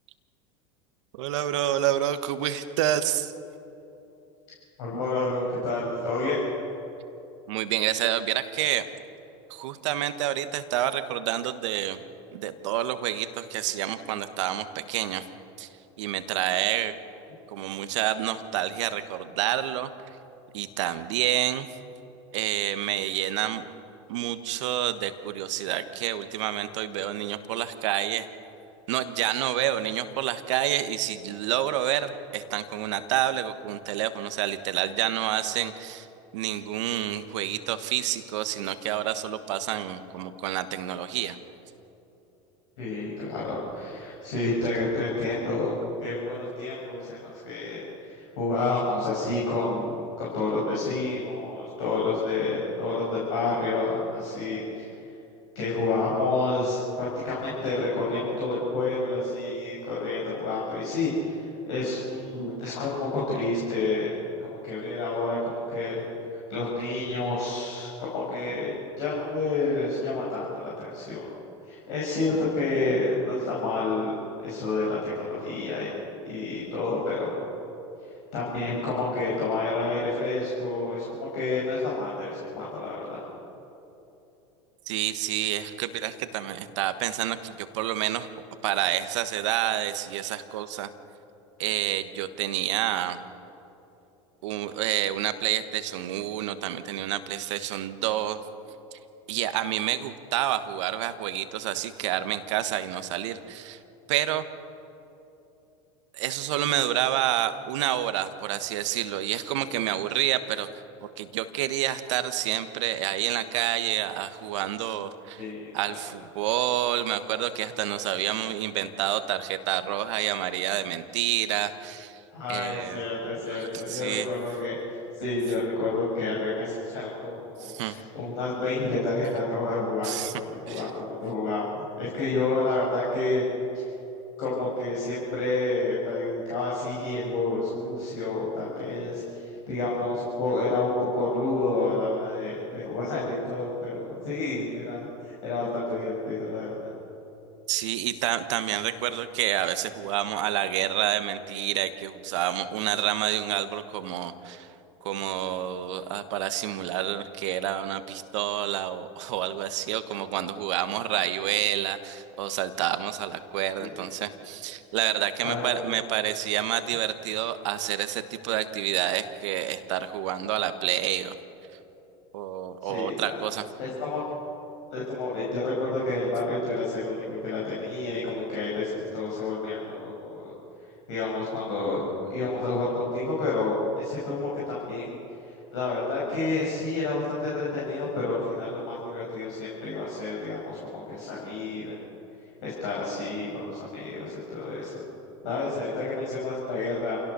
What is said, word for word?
Hola, bro, hola, bro, ¿cómo estás? Hola, bro, ¿qué tal? ¿Todo bien? Muy bien, gracias a Dios. Vieras que justamente ahorita estaba recordando de, de todos los jueguitos que hacíamos cuando estábamos pequeños y me trae como mucha nostalgia recordarlo y también eh, me llena mucho de curiosidad que últimamente hoy veo niños por las calles. No, ya no veo niños por las calles y si logro ver, están con una tablet o con un teléfono, o sea, literal ya no hacen ningún jueguito físico, sino que ahora solo pasan como con la tecnología. Sí, claro. Sí, te, te entiendo. Qué buenos tiempos en los que jugábamos así con, con todos los vecinos, todos los de, todos los del barrio, así que jugábamos prácticamente recorriendo todo el pueblo, así corriendo, jugando. Y sí, es, un- es como un poco triste, como que ver ahora como que los niños, como que ya no les llama tanto la atención. Es cierto que no está mal eso de la tecnología y, y todo, pero también como que tomar el aire fresco, es como que no está mal de vez en cuando, la verdad. Sí, sí, es que miras que también estaba pensando que yo por lo menos para esas edades y esas cosas, eh, yo tenía un- eh, una PlayStation uno, también tenía una PlayStation dos. Y a mí me gustaba jugar a jueguitos así, quedarme en casa y no salir. Pero eso solo me duraba una hora, por así decirlo, y es como que me aburría, pero porque yo quería estar siempre ahí en la calle a- jugando Sí, al fútbol. Me acuerdo que hasta nos habíamos inventado tarjeta roja y amarilla de mentira. ah, es Eh, cierto, es cierto. Yo sí. recuerdo que, sí, yo recuerdo que había que echar como unas veinte tarjetas rojas jugando, jugando cuando jugábamos. Es que yo la verdad que como que siempre practicaba así el juego sucio, tal vez, digamos, un po- era un poco rudo a la hora de, de jugar y todo, pero sí, era, era bastante divertido, la verdad. Sí, y ta- también recuerdo que a veces jugábamos a la guerra de mentira y que usábamos una rama de un árbol como, como ah, para simular que era una pistola o, o algo así, o como cuando jugábamos rayuela o saltábamos a la cuerda. Sí. Entonces, la verdad que me, Ah, pa- me parecía más divertido hacer ese tipo de actividades que estar jugando a la Play o, o o sí, otra claro. cosa. Es como, es como, eh, yo recuerdo que en el barrio tú eras el único que la tenía y como que hay veces todos se volvían locos, digamos, cuando íbamos a jugar contigo, pero ese como que también, la verdad que sí era bastante entretenido, pero al final lo más divertido siempre iba a ser, digamos, como que salir, estar así con los amigos y todo eso. ¿Sabes? Ahorita que mencionas la guerra.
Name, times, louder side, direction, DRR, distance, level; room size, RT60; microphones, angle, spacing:
voice 1, 1.2-3.3 7.5-8.9 9.5-12.0 12.3-15.3 15.6-15.7 16.0-16.9 17.5-19.9 20.5-21.7 22.3-23.6 24.1-28.3 28.9-36.1 36.3-41.4 84.9-88.3 88.6-90.9 91.6-93.2 94.4-98.4 99.3-103.8 104.1-104.4 106.1-110.7 111.0-115.5 115.7-122.2 122.5-123.0 123.5-124.3 127.6-128.0 130.0-130.4 130.7-130.9 147.7-154.7 155.0-171.4 172.3-173.6, right 12 dB, 70° right, 11 dB, 1.4 m, -28 dB
voice 2, 4.8-6.4 42.8-45.7 46.0-47.8 48.1-54.9 55.5-64.1 64.4-66.0 66.5-71.2 71.7-74.2 74.4-75.9 76.2-77.3 78.3-83.2 115.4-115.6 115.9-116.0 122.3-124.7 125.2-133.4 133.7-133.9 134.4-146.9 163.8-163.9 165.4-165.7 172.8-173.4 173.8-174.2 174.9-180.5 181.1-185.1 185.7-192.0 192.6-195.0 195.4-197.2, left 3 dB, 70° left, -5 dB, 6.0 m, -29 dB
28.0 x 17.5 x 6.8 m, 3.0 s
hypercardioid pair, 85°, 16 cm